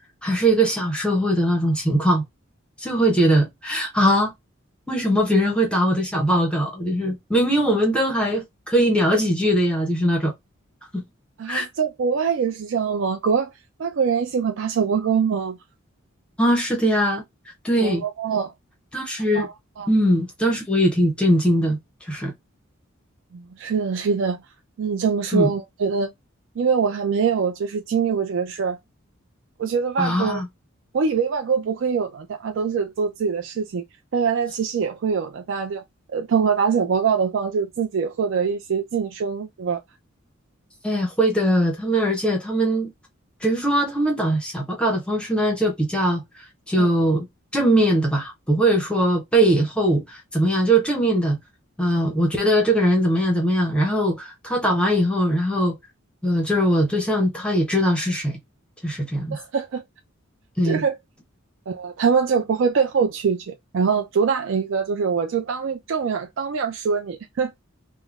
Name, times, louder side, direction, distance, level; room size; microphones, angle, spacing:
voice 1, 0.2-2.2 2.8-4.3 4.9-10.3 10.9-11.0 11.5-11.7 16.4-17.2 17.6-18.0 18.9-19.5 19.9-22.3 25.3-25.5 30.0-30.5 40.8-42.9 43.4-47.3 47.5-51.4 51.8-55.8 56.2-58.4 58.8-59.4 60.6-60.8, equal, 5° left, 0.6 m, -21 dB
voice 2, 11.4-13.5 13.8-15.6 17.8-18.5 19.3-19.9 23.3-24.4 24.8-26.1 26.6-28.8 29.6-30.4 30.9-33.8 34.1-35.8 36.1-39.8 46.8-46.9 59.3-59.8 60.6-61.0 61.7-67.5, right 6 dB, 65° right, 0.4 m, -23 dB
3.5 x 2.0 x 2.3 m
head